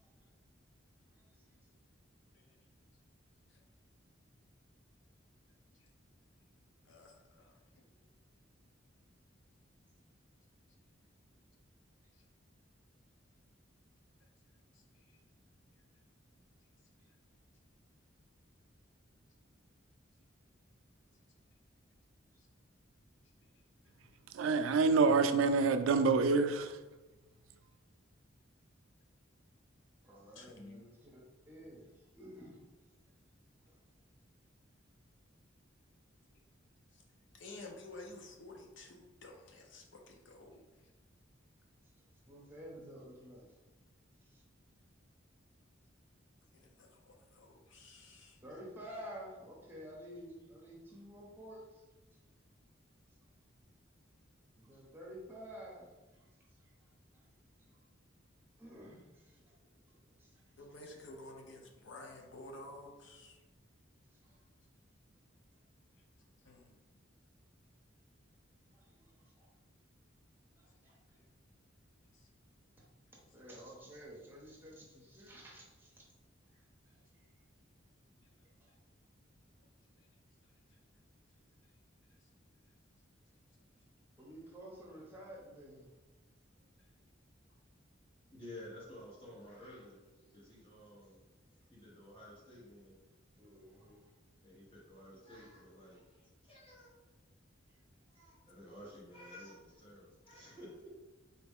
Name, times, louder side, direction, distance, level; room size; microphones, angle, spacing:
voice 1, 6.9-7.8 15.1-15.2 30.4-30.9 37.3-40.6 46.5-48.4 60.6-63.4 66.4-66.8, left 2 dB, 65° left, 0.6 m, -52 dB
voice 2, 24.3-26.8, right 4 dB, 85° right, 0.3 m, -27 dB
voice 3, 30.0-31.2 31.5-32.6 33.7-33.8 42.3-43.6 44.3-44.4 48.4-51.8 54.6-56.3 56.6-56.9 57.1-57.2 57.7-57.8 58.6-60.4 64.2-64.4 68.7-69.5 70.6-71.2 73.1-76.0 76.5-77.3 78.6-78.7 84.2-85.9 93.4-94.0, equal, 10° right, 0.9 m, -52 dB
voice 4, 88.3-91.2 91.7-93.0 93.3-93.7 94.4-97.0 98.1-100.9, left 1 dB, 25° left, 1.2 m, -53 dB
4.1 x 3.0 x 3.5 m
head